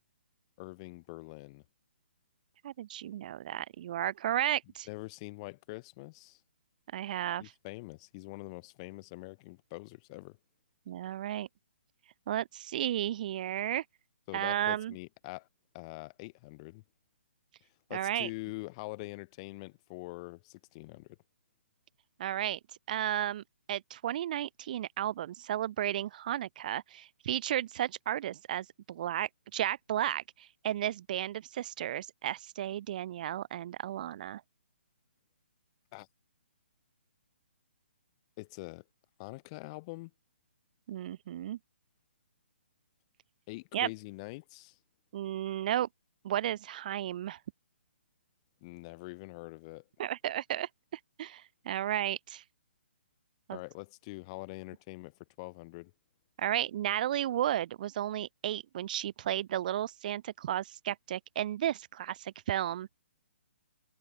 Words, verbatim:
Irving Berlin. How did you know that? You are correct. Never seen White Christmas? I have. He's famous. He's one of the most famous American composers ever. All right. Let's see here. So that um, puts me at uh, eight hundred. Let's all right. do holiday entertainment for sixteen hundred. All right. Um, a twenty nineteen album celebrating Hanukkah featured such artists as Black, Jack Black and this band of sisters, Estee, Danielle, and Alana. Ah. It's a Hanukkah album? Mm-hmm. Eight yep. Crazy Nights? Nope. What is Haim? Never even heard of it. All right. All right, let's do holiday entertainment for twelve hundred. All right, Natalie Wood was only eight when she played the little Santa Claus skeptic in this classic film.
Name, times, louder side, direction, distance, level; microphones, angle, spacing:
voice 1, 0.6-1.6 4.9-6.4 7.4-10.4 14.3-15.5 15.7-16.8 17.9-21.2 35.9-36.1 38.4-38.8 39.2-40.1 43.5-44.8 48.6-49.8 53.5-55.9, left 24 dB, 30° left, 0.8 m, -44 dB
voice 2, 2.6-4.9 6.9-7.4 10.9-11.5 12.3-13.8 14.3-14.9 17.9-18.3 22.2-22.6 22.9-23.4 23.7-34.4 40.9-41.6 43.7-43.9 45.1-45.9 46.2-47.4 50.0-52.4 53.5-53.6 56.4-62.9, right 11 dB, 45° right, 0.4 m, -33 dB
hypercardioid pair, 145°, 6 cm